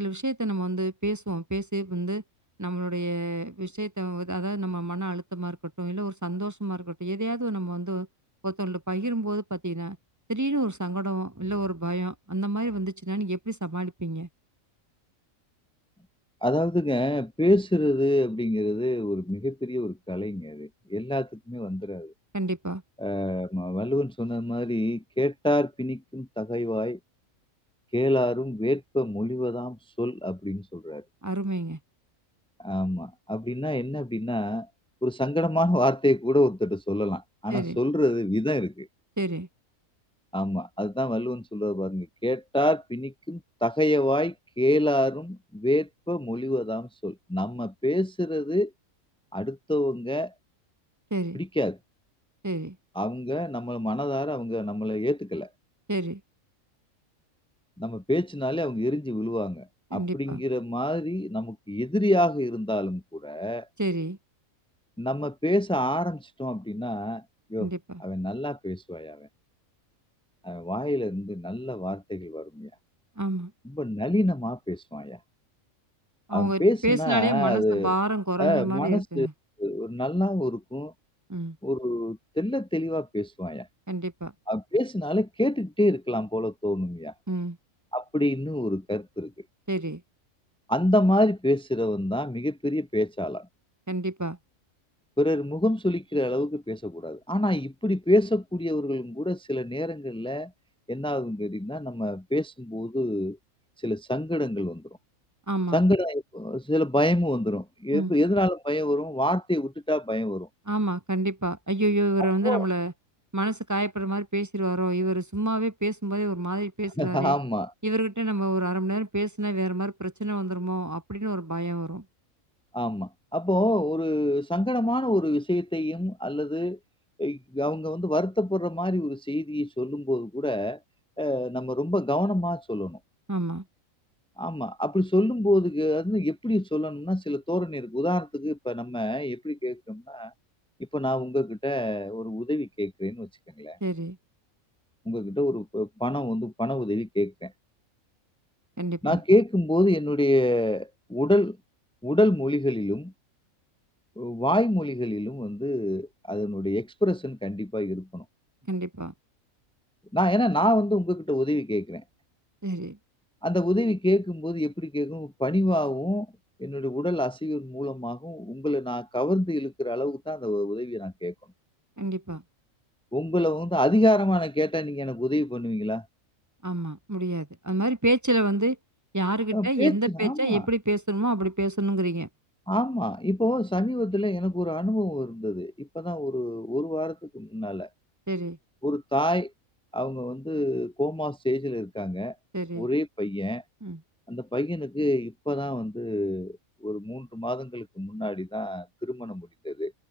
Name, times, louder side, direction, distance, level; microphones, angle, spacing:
voice 1, 0.0-2.2 2.6-8.1 8.4-10.0 10.3-14.3 22.3-22.8 31.2-31.8 37.5-37.8 39.2-39.5 51.1-51.4 52.4-52.8 55.9-56.2 59.9-60.4 63.8-64.2 67.6-68.0 73.2-73.5 76.3-79.3 81.3-81.6 83.9-84.3 87.3-87.6 89.7-90.0 93.9-94.4 105.5-105.8 107.9-108.1 110.7-112.9 113.3-117.4 117.8-122.0 133.3-133.6 143.8-144.2 148.8-149.2 158.7-159.1 162.6-163.0 172.0-172.4 176.6-178.8 179.1-182.3 188.3-188.6 192.5-192.9 193.8-194.0, right 2 dB, 15° right, 1.1 m, -28 dB
voice 2, 16.4-22.1 23.0-27.0 27.9-31.0 32.6-34.7 35.0-38.9 40.3-48.7 49.3-50.3 51.3-51.8 53.0-55.5 57.8-63.7 65.0-67.2 67.5-67.7 68.0-69.3 70.4-72.7 73.7-75.2 76.3-77.9 78.4-79.3 79.6-80.9 81.6-83.7 84.5-87.1 87.9-89.3 90.7-93.5 95.2-100.5 100.9-103.4 103.8-104.8 105.7-110.5 112.2-112.7 117.0-117.7 122.7-126.8 127.2-130.8 131.2-133.0 134.4-140.3 140.9-143.3 143.6-143.8 145.1-147.5 149.0-151.6 152.0-153.1 154.2-158.2 160.1-162.0 163.4-166.3 166.6-171.3 173.1-176.0 179.5-180.7 182.7-187.9 188.8-189.5 189.9-192.3 192.8-193.6 194.3-199.9, left 1 dB, 10° left, 0.3 m, -27 dB
omnidirectional pair, 1.4 m